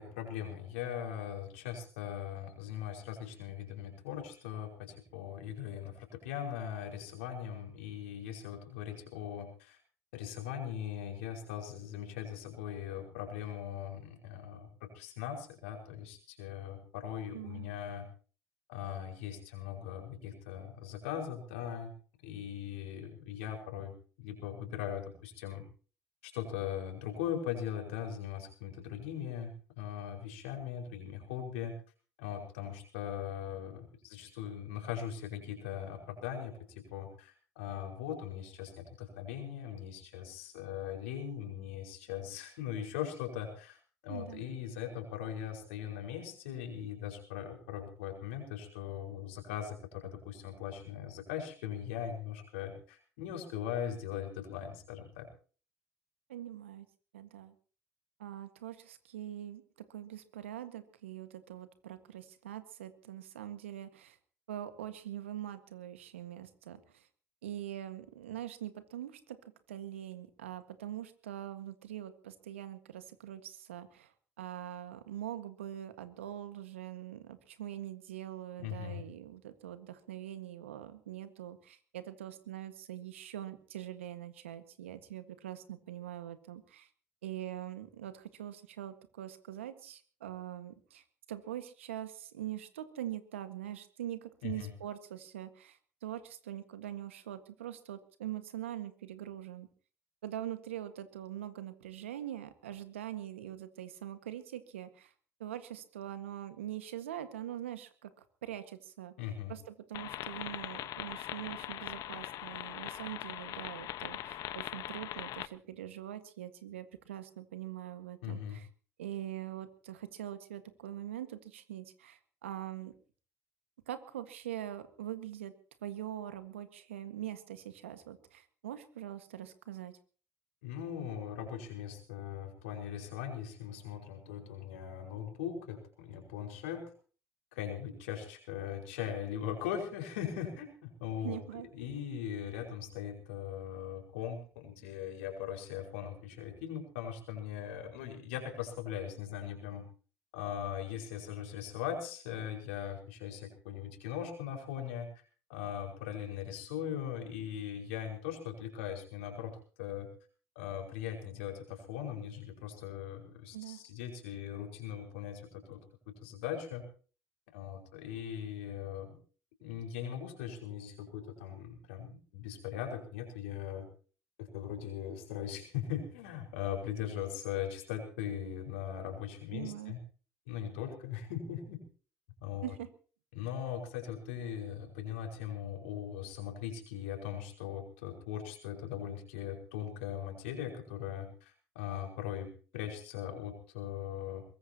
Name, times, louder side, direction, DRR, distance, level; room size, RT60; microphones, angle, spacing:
voice 1, 0.0-9.8 10.1-18.1 18.7-21.9 22.2-23.9 24.2-25.6 26.2-31.8 32.2-55.3 78.6-79.0 94.4-94.7 109.2-109.5 118.2-118.6 130.6-136.9 137.5-141.4 141.7-149.9 150.3-160.1 160.6-165.8 166.1-166.8 167.5-169.2 169.6-173.9 174.4-180.0 180.5-181.8 182.4-182.7 183.3-192.5 192.7-194.4, left 9 dB, 85° left, 3 dB, 5.2 m, -40 dB
voice 2, 17.3-17.7 44.1-44.4 56.3-56.9 57.1-57.5 58.2-59.6 59.9-64.2 64.5-67.0 67.4-69.4 69.7-74.1 74.4-86.9 87.2-91.0 91.3-99.7 100.2-105.1 105.4-108.1 108.4-109.1 109.5-118.7 119.0-122.9 123.9-125.5 125.8-129.9 141.2-141.7 163.5-163.8 179.5-179.9 182.6-182.9, right 12 dB, 90° right, 10 dB, 1.7 m, -43 dB
sound 1, 109.9-115.5, left 13 dB, 65° left, 1.2 m, -41 dB
23.0 x 21.0 x 2.9 m, 0.40 s
hypercardioid pair, 60°, 7 cm